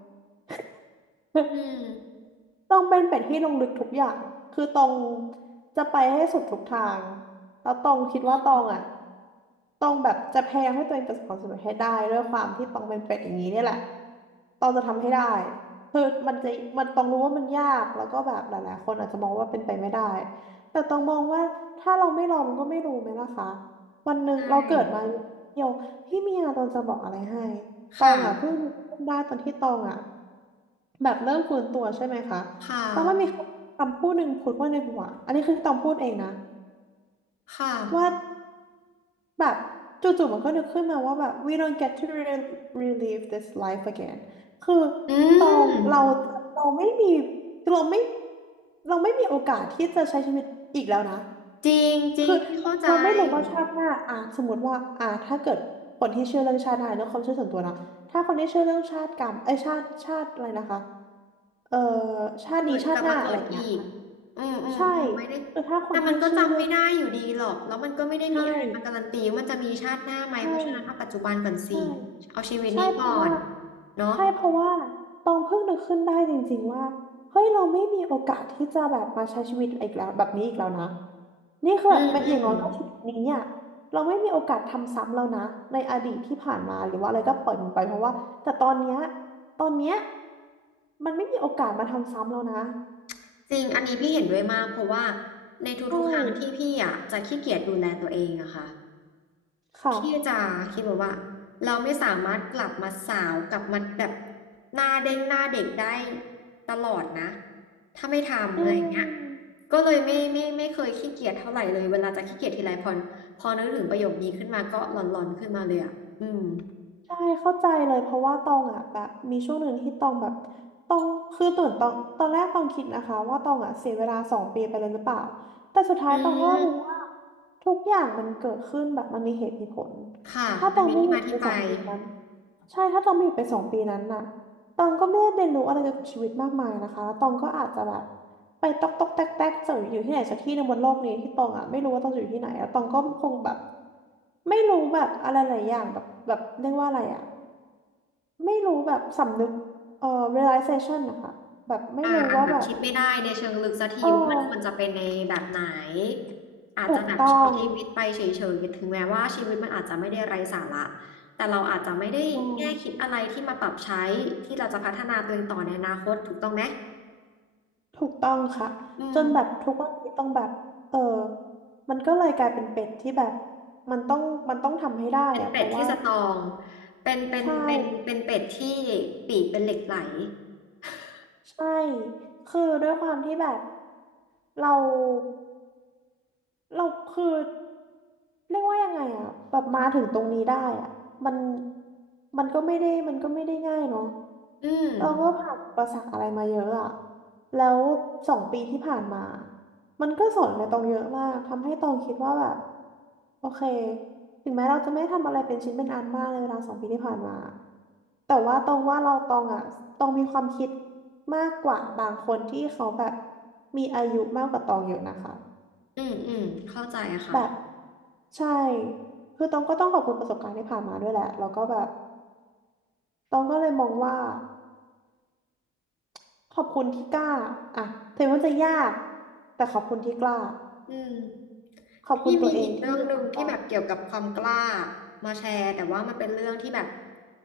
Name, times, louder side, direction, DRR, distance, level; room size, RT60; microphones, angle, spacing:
voice 1, 1.5-2.0 8.5-8.7 24.4-24.8 27.9-28.3 32.6-33.1 37.5-37.9 45.1-45.9 51.6-53.5 62.7-63.8 64.4-65.4 65.9-71.9 72.3-73.4 74.0-74.2 81.9-82.7 93.5-95.2 95.6-98.7 100.0-101.2 101.6-104.1 104.7-106.2 106.7-107.4 107.9-109.1 109.7-115.9 116.2-116.6 126.1-126.7 130.2-131.8 152.0-156.2 156.8-166.7 169.0-169.4 175.3-180.3 180.8-181.2 194.6-195.1 216.0-217.5 230.9-231.4 232.2-234.9 235.2-236.9, left 7 dB, 80° left, 5 dB, 0.8 m, -27 dB
voice 2, 2.7-5.2 5.8-7.2 7.6-8.9 9.8-13.8 14.6-15.6 15.9-20.3 20.7-21.5 21.8-23.6 24.1-25.2 25.6-27.6 28.0-28.7 29.0-30.0 31.0-32.5 33.0-33.3 33.8-36.4 37.9-38.1 39.4-39.6 40.0-44.2 44.6-44.9 45.4-46.2 46.6-47.3 47.7-48.1 48.8-50.5 50.7-51.2 52.3-52.4 52.9-55.6 56.0-57.8 58.1-60.8 61.7-63.6 64.7-65.2 65.6-66.6 68.3-68.8 70.3-70.8 71.7-72.1 72.8-73.4 74.2-74.9 75.3-76.9 77.3-80.9 81.6-82.7 83.0-83.4 83.9-88.2 88.4-89.1 89.6-90.0 91.0-92.8 95.9-96.3 99.7-100.1 108.6-109.4 117.1-120.3 120.9-125.3 125.7-127.1 127.7-130.1 130.6-132.1 132.7-134.3 134.8-138.0 138.6-143.6 144.5-146.0 146.3-147.2 148.4-149.6 150.0-151.3 151.7-152.7 154.0-154.5 156.9-157.7 162.3-162.7 168.0-168.7 169.1-170.5 170.9-171.3 171.9-173.3 173.9-175.9 177.4-177.8 181.6-182.1 182.5-183.6 184.6-185.2 186.7-187.5 188.5-190.8 191.2-191.6 192.3-194.1 195.0-196.9 197.5-199.5 200.0-202.6 203.4-204.0 204.5-207.5 208.3-209.7 210.0-210.7 211.3-213.1 213.7-215.4 217.3-217.5 218.3-218.9 219.4-221.9 223.3-224.4 226.5-227.9 228.2-228.9 229.6-230.5 232.1-233.1 233.4-233.5, right 2 dB, 15° right, 2 dB, 0.4 m, -25 dB
8.4 x 7.8 x 4.3 m, 1.5 s
cardioid pair, 90°, 30 cm